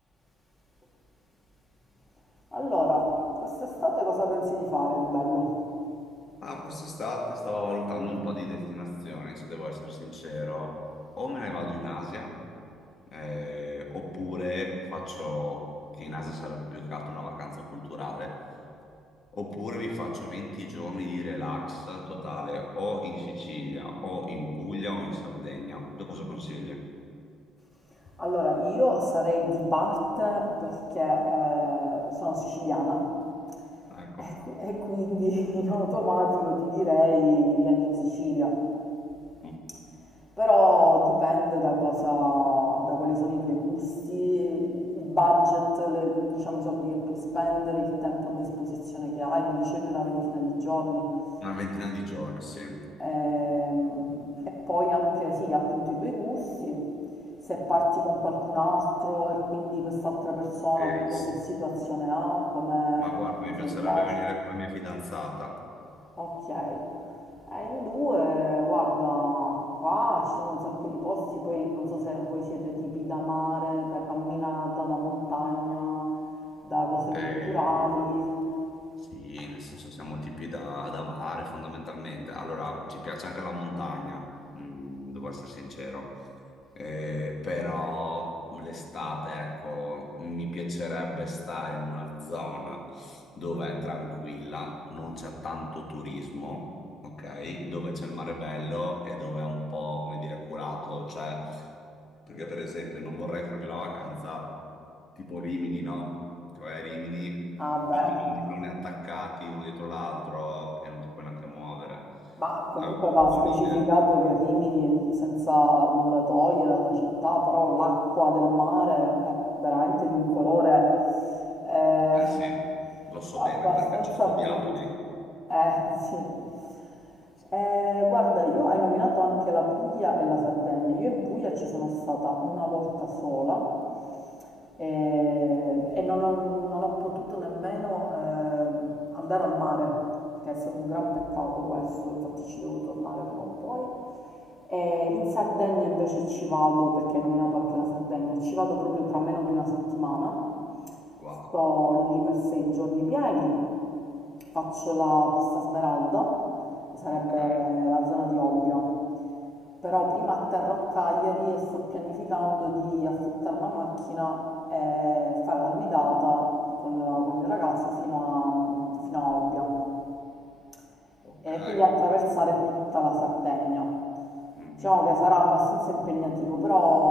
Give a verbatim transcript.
Allora, quest'estate cosa pensi di fare di bello? Ah, quest'estate stavo valutando un po' di destinazioni, se devo essere sincero. O me ne vado in Asia, eh, oppure faccio, che in Asia sarebbe più che altro una vacanza culturale, oppure mi faccio venti giorni di relax totale o in Sicilia, o in Puglia, o in Sardegna. Tu cosa consigli? Allora, io sarei di parte perché eh, sono siciliana Ecco. e quindi in automatico ti direi vieni in Sicilia. Mm. Però dipende da cosa, da quali sono i tuoi gusti, il budget, le, diciamo, i soldi che puoi spendere, il tempo a disposizione che hai, mi dicevi una ventina di giorni. Una ventina di giorni, sì. Ehm, e poi anche sì, appunto i tuoi gusti, se parti con qualcun altro e quindi quest'altra persona Eh, che sì. situazione ha, Ma come guarda, mi come piacerebbe viaggi. venire con la mia fidanzata. Ok, eh, in due, guarda, qua ci sono un sacco di posti, poi non so se voi siete tipi da mare, da camminata, da montagna, da cose Eh, culturali. Sì, nel senso siamo tipi da, da mare fondamentalmente. Allora, ci piace anche la montagna, mm, devo essere sincero. Eh, però l'estate, ecco, mi piacerebbe stare in una zona dove è tranquilla, non c'è tanto turismo, ok? Dove c'è il mare bello e dove è un po', come dire, curato, cioè, perché per esempio non vorrei farmi la vacanza tipo Rimini, no? Cioè a Rimini Ah tutti i beh, puntini attaccati uno dietro l'altro e non ti puoi neanche muovere. ma comunque va Eh, Rimini. specificato che Rimini, senza nulla togliere alla città, però l'acqua del mare è veramente di un colore Eh sì, lo eh, so bene perché ci ho abbastanza studiato brutto. lì. Eh sì. Eh, guarda, io hai nominato anche la Puglia e la Sardegna. Io in Puglia ci sono stata una volta sola e, e non ho, non ho potuto nemmeno eh, andare al mare, che è stato un gran peccato questo, infatti ci devo tornare prima o poi. E in Sardegna invece ci vado, perché hai nominato anche la Sardegna, ci vado proprio tra meno di una settimana. Wow. Sto lì per sei giorni pieni, faccio la Costa Smeralda, che Ok. sarebbe la zona di Olbia. Però prima atterro a Cagliari e sto pianificando di affittare una macchina e fare la guidata con, con il mio ragazzo fino a, fino a Olbia Ok. e quindi attraversare tutta la Sardegna. Mm. Diciamo che sarà abbastanza impegnativo, però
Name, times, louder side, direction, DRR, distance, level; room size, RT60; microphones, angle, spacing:
voice 1, 2.5-3.1 3.4-5.5 28.2-33.1 34.2-38.6 40.4-51.1 53.0-56.8 57.5-63.3 63.6-64.1 66.2-66.8 67.5-76.1 76.6-78.3 107.6-108.1 112.4-121.0 121.6-122.4 123.4-124.6 125.5-126.3 127.5-133.7 134.8-140.0 140.4-143.9 144.7-150.4 151.5-153.6 154.5-156.4 156.9-158.9 159.8-164.4 164.7-166.6 166.8-169.8 171.4-173.9 174.8-177.1, left 1 dB, 15° left, -2 dB, 1.9 m, -26 dB
voice 2, 6.4-10.9 11.2-12.4 13.1-15.7 16.0-18.4 19.3-26.9 33.9-34.3 39.4-39.7 51.4-52.8 60.8-61.3 63.0-65.7 77.1-77.9 79.1-84.3 84.5-86.2 86.7-96.7 97.0-101.7 102.3-104.6 105.2-106.2 106.5-107.5 107.9-112.1 112.8-113.9 122.1-122.6 123.1-123.9 124.3-124.9 151.2-151.6 157.1-157.6 171.2-171.8 174.5-174.9, left 1 dB, 40° left, 1 dB, 1.5 m, -35 dB
10.5 x 10.0 x 4.3 m, 2.5 s
cardioid pair, 130°, 0 cm